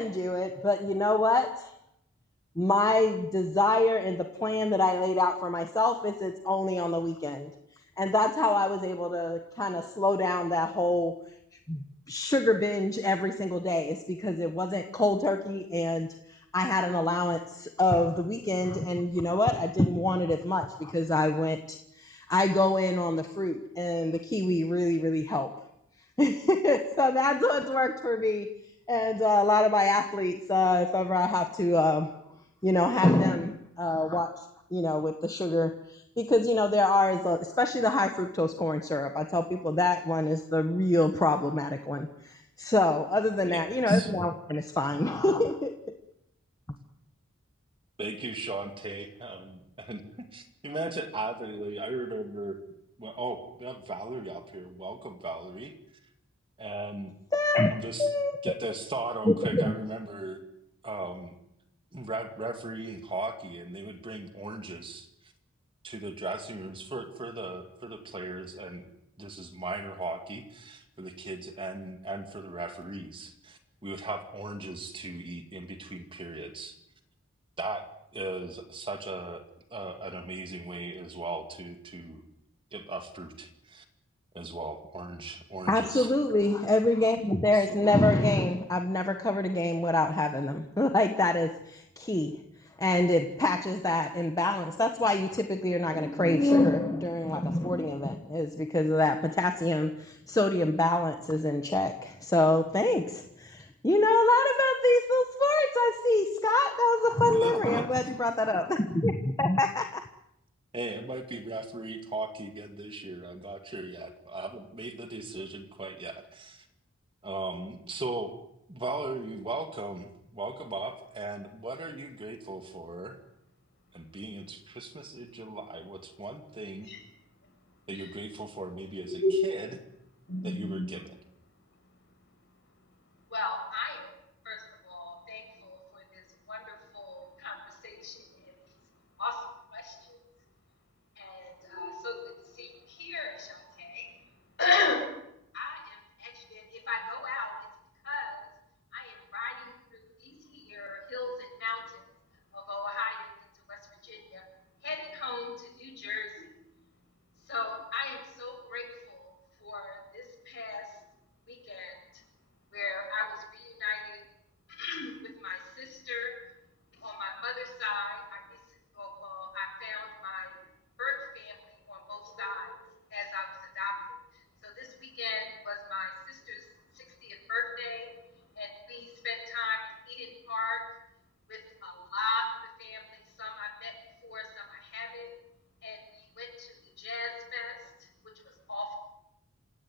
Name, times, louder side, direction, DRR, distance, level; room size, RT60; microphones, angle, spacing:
voice 1, 0.0-1.7 2.6-7.5 8.0-11.1 11.7-25.5 26.2-28.5 28.9-32.1 32.6-34.4 34.7-45.9 57.3-57.7 58.0-58.4 59.2-59.8 85.7-92.4 92.8-110.0, left 2 dB, 15° left, 6 dB, 1.3 m, -26 dB
voice 2, 43.4-44.1 48.0-52.6 53.0-55.7 56.6-57.1 57.7-58.1 58.4-60.4 60.8-61.3 61.9-65.1 65.8-68.8 69.2-76.8 77.6-77.8 78.1-79.4 79.7-82.2 82.7-83.8 84.3-86.1 87.5-87.8 107.3-108.2 110.7-116.7 117.2-118.3 118.7-123.2 123.9-126.9 127.9-129.7 130.4-131.2, right 2 dB, 25° right, 7 dB, 2.3 m, -38 dB
voice 3, 130.3-130.9 133.3-134.1 134.4-136.2 136.5-138.5 139.2-139.4 139.7-140.2 141.2-144.1 144.6-145.1 145.5-147.6 148.0-148.5 148.9-152.0 152.5-153.3 153.7-154.4 154.8-156.5 157.5-159.3 159.6-160.9 161.5-162.0 162.7-164.2 164.7-166.3 167.0-168.4 169.0-170.5 171.0-171.6 171.9-172.8 173.1-174.0 174.6-176.6 177.0-178.1 178.6-180.8 181.5-182.5 182.8-183.1 183.4-183.9 184.2-185.3 185.8-186.0 186.4-187.8 188.5-189.0, left 4 dB, 55° left, 4 dB, 7.8 m, -36 dB
27.0 x 17.5 x 9.5 m, 0.79 s
head